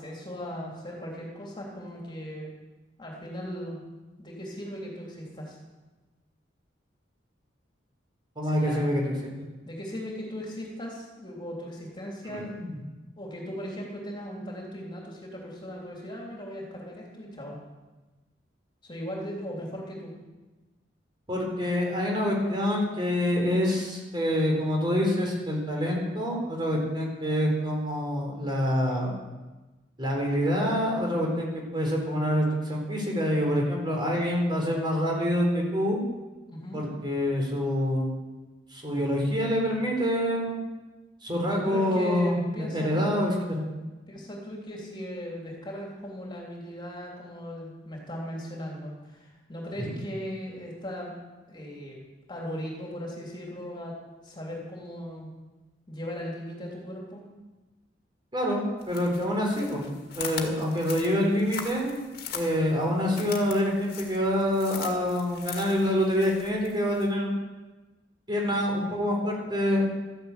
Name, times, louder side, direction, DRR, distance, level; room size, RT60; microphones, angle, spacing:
voice 1, 0.0-2.5 3.0-3.8 4.2-5.6 8.5-8.9 9.6-12.7 13.2-17.6 18.8-20.1 36.5-36.8 41.6-43.2 44.1-51.1 51.5-52.0 52.3-53.9 54.2-55.3 55.9-57.2, equal, 25° left, -2 dB, 3.3 m, -38 dB
voice 2, 8.4-9.1 12.3-12.8 21.3-29.2 30.0-36.0 36.7-38.1 38.7-40.6 41.2-43.7 49.8-50.0 58.3-59.9 60.1-61.9 62.3-67.3 68.3-69.8, equal, 25° right, -1 dB, 4.0 m, -26 dB
sound 1, 58.8-67.1, left 7 dB, 55° left, 2.0 m, -41 dB
13.5 x 10.5 x 8.4 m, 1.2 s
head